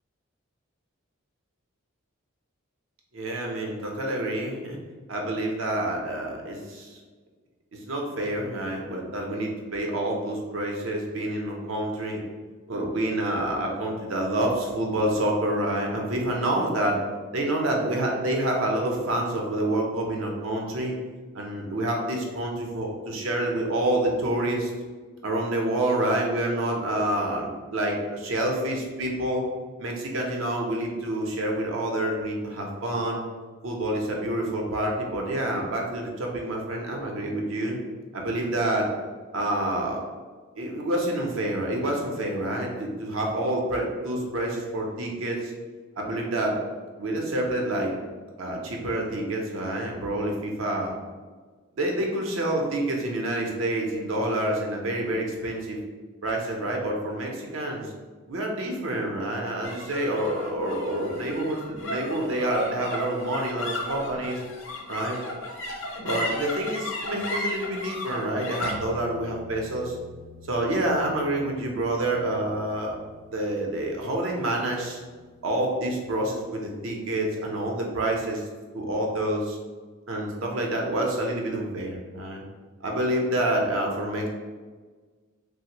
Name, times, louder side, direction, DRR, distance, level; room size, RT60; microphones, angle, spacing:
voice 1, 3.1-4.8 5.1-7.0 7.7-12.2 12.7-17.0 17.3-21.0 21.3-24.7 25.2-29.4 29.8-33.2 33.6-37.8 38.1-38.9 39.3-40.0 40.6-45.5 46.0-46.6 47.0-48.0 48.4-50.9 51.8-55.8 56.2-57.9 58.3-64.4 64.9-65.2 66.0-70.0 70.5-73.0 73.3-75.0 75.4-78.4 78.7-79.6 80.1-82.4 82.8-84.3, right 1 dB, 70° right, 0 dB, 0.6 m, -28 dB
sound 1, 59.6-76.2, left 1 dB, 60° left, 0.5 m, -36 dB
3.2 x 2.0 x 2.9 m, 1.4 s
head